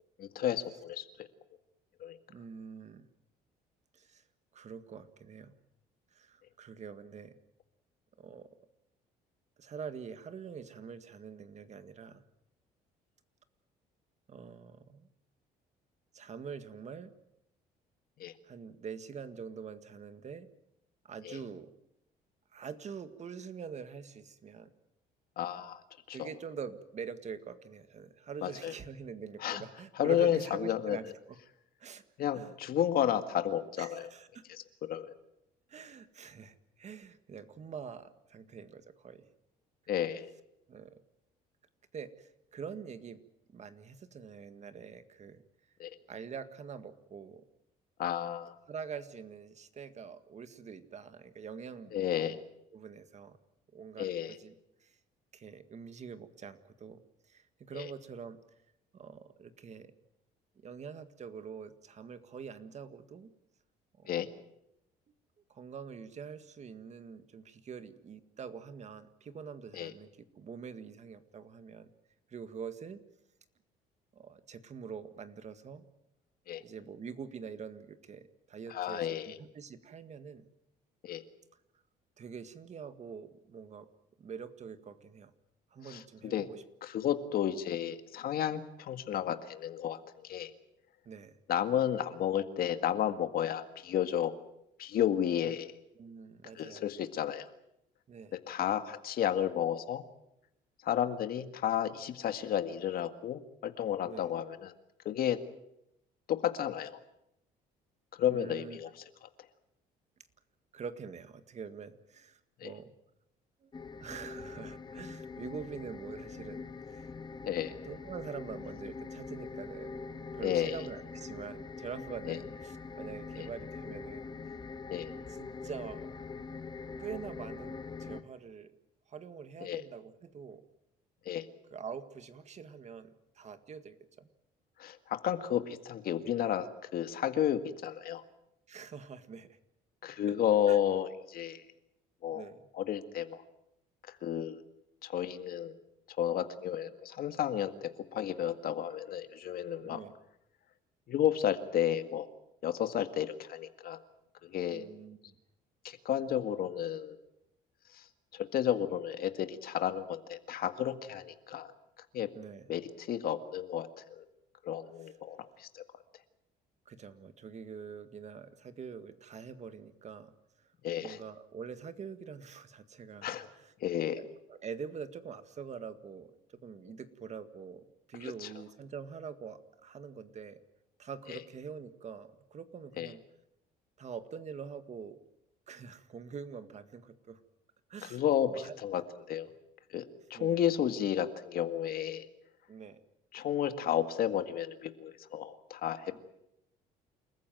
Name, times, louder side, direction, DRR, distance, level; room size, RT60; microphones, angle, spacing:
voice 1, 0.2-1.3 2.0-2.2 18.2-18.3 21.2-21.4 25.4-25.8 26.1-26.3 28.4-28.7 29.4-29.6 30.0-31.0 32.2-34.1 34.5-35.1 39.9-40.3 45.8-45.9 48.0-48.6 51.9-52.4 54.0-54.4 57.7-57.9 64.1-64.3 69.7-69.9 76.5-76.6 78.7-79.4 81.0-81.2 85.9-86.5 86.8-90.5 91.5-94.3 94.8-95.7 96.6-97.5 98.3-100.0 100.8-104.7 105.1-105.4 106.3-107.0 108.1-108.9 112.6-112.7 117.4-117.7 120.4-120.8 122.3-122.4 123.4-123.5 124.9-125.1 129.6-129.8 131.3-131.5 134.8-136.7 136.9-138.2 140.0-141.6 142.2-142.5 142.7-143.4 144.1-144.6 145.0-145.8 146.2-150.0 151.1-152.3 152.6-154.0 154.4-154.9 155.8-157.2 157.9-158.0 158.3-161.7 162.1-162.3 162.7-164.2 164.6-165.8 170.8-171.2 173.2-173.5 173.8-174.2 178.2-178.5 181.3-181.4 183.0-183.1 188.1-188.5 188.8-189.0 189.3-189.5 189.9-192.3 193.3-196.2, left 10 dB, 60° left, 10 dB, 1.9 m, -32 dB
voice 2, 2.3-3.1 3.9-4.2 4.5-5.5 6.1-7.4 8.2-8.5 9.6-12.2 14.3-15.1 16.1-17.1 18.4-20.5 21.0-21.7 22.5-24.7 26.1-31.4 31.8-32.0 32.3-32.5 33.8-34.5 35.7-39.3 40.7-41.0 41.9-43.2 43.5-45.4 46.1-47.5 48.7-52.4 52.7-53.4 53.7-54.5 54.8-55.0 55.3-58.4 58.9-59.9 60.6-63.3 64.0-64.1 65.5-70.1 70.3-71.9 72.3-73.0 74.1-75.8 76.6-80.5 82.2-83.9 84.2-85.3 85.7-86.6 91.1-91.4 95.4-95.5 96.0-96.8 98.1-98.4 104.0-104.3 108.3-108.8 110.7-112.9 113.6-113.7 114.0-117.1 117.8-120.0 120.3-124.3 125.3-126.1 127.0-128.7 129.1-130.6 131.7-134.3 138.7-139.6 140.3-140.4 140.7-140.8 142.3-142.6 149.8-150.1 154.7-155.4 162.4-162.7 166.9-170.3 170.6-170.7 171.0-173.7 174.1-180.6 181.0-183.2 184.0-185.2 185.7-187.4 187.9-188.7 190.3-190.6 192.7-193.0 196.1-196.2, right 6 dB, 40° right, 11 dB, 1.9 m, -45 dB
sound 1, 113.7-128.2, left 4 dB, 25° left, 1.7 m, -43 dB
28.5 x 15.0 x 9.2 m, 0.81 s
cardioid pair, 110°, 17 cm